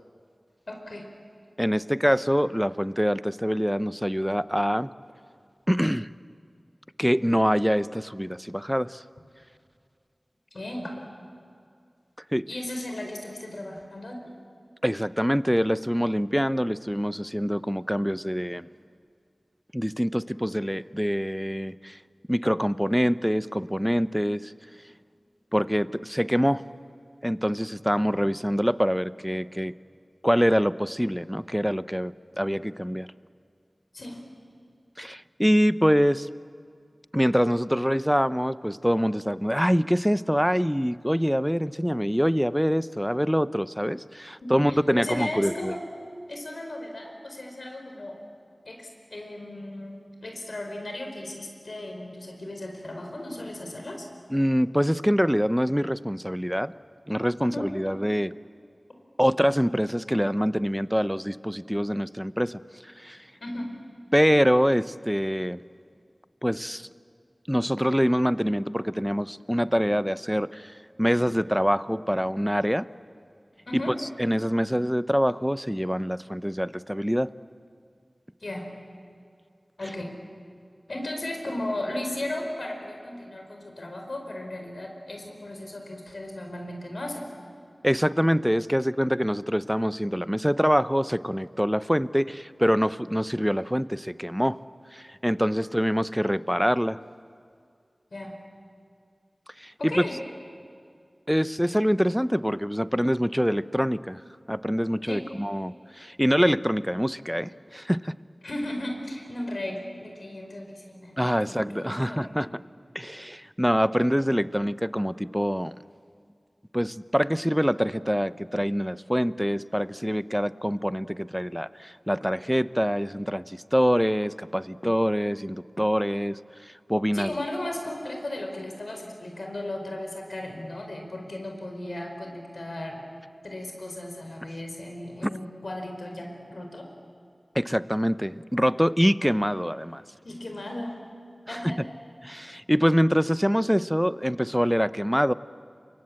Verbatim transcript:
Okey. En este caso, la fuente de alta estabilidad nos ayuda a que no haya estas subidas y bajadas. Bien. ¿Y esa es en la que estuviste trabajando? Exactamente, la estuvimos limpiando, le estuvimos haciendo como cambios de distintos tipos de le de microcomponentes, componentes, porque t se quemó. Entonces, estábamos revisándola para ver qué qué cuál era lo posible, ¿no? Qué era lo que había que cambiar. Sí. Y, pues, mientras nosotros revisábamos, pues, todo mundo estaba como de: "Ay, ¿qué es esto? Ay, oye, a ver, enséñame. Y oye, a ver esto, a ver lo otro", ¿sabes? Todo el mundo O tenía sea, como ¿es curiosidad. algo es una novedad? O sea, ¿es algo como ex em, extraordinario que hiciste en tus actividades del trabajo? ¿No sueles hacerlas? Mm, pues, es que en realidad no es mi responsabilidad, es responsabilidad Ujú. de otras empresas que le dan mantenimiento a los dispositivos de nuestra empresa. Ujú. Pero, este, pues, nosotros le dimos mantenimiento porque teníamos una tarea de hacer mesas de trabajo para un área y, pues, en Ujú. esas mesas de trabajo se llevan las fuentes de alta estabilidad. Ya. Okey. Entonces, como lo hicieron para poder continuar con su trabajo, pero en realidad es un proceso que ustedes normalmente no hacen. Exactamente, es que haz de cuenta que nosotros estábamos haciendo la mesa de trabajo, se conectó la fuente, pero no fu no sirvió la fuente, se quemó. Entonces, tuvimos que repararla. Ya. Y, pues, Okey. es es algo interesante porque, pues, aprendes mucho de electrónica, aprendes mucho de cómo Sí. y no la electrónica de música, ¿eh? Un rey de cliente oficina. Ajá, exacto. No, aprendes de electrónica como tipo, pues, para qué sirve la tarjeta que traen las fuentes, para qué sirve cada componente que trae la la tarjeta, ya sean transistores, capacitores, inductores, Sí, bobinas como algo más complejo de lo que le estabas explicando la otra vez a Karen, ¿no? De por qué no podía conectar tres cosas a la vez en en un cuadrito ya roto. Exactamente, roto y quemado, además. Y quemado. Ajá. Y, pues, mientras hacíamos eso, empezó a oler a quemado.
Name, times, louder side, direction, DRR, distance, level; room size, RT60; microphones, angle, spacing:
voice 1, 0.7-1.0 10.5-11.1 12.5-14.2 33.9-34.2 44.4-45.8 46.3-48.1 48.6-54.1 57.4-57.7 63.4-63.7 73.7-74.0 78.4-78.7 79.8-80.2 80.9-87.2 98.1-98.4 99.8-100.2 105.1-105.2 108.4-111.1 111.4-112.5 127.1-133.0 133.4-136.9 140.2-141.0 141.5-141.8, left 1 dB, 75° left, 2 dB, 4.7 m, -35 dB
voice 2, 1.6-4.9 5.7-6.1 7.0-9.0 12.3-12.5 14.8-18.7 19.7-22.0 22.3-24.5 25.5-26.6 27.2-29.7 30.2-33.1 35.0-36.3 37.1-45.7 54.3-56.7 57.1-58.3 59.2-62.6 63.0-63.2 64.1-65.6 66.4-66.9 67.5-70.7 71.0-72.9 73.7-73.9 74.2-77.3 87.8-94.6 94.9-97.0 99.6-100.0 101.3-104.2 104.5-108.1 111.2-112.6 112.9-115.8 116.7-127.3 137.5-140.0 141.5-141.9 142.2-145.3, equal, ahead, 15 dB, 0.6 m, -25 dB
28.0 x 23.5 x 8.7 m, 2.2 s
wide cardioid pair, 55°, 0 cm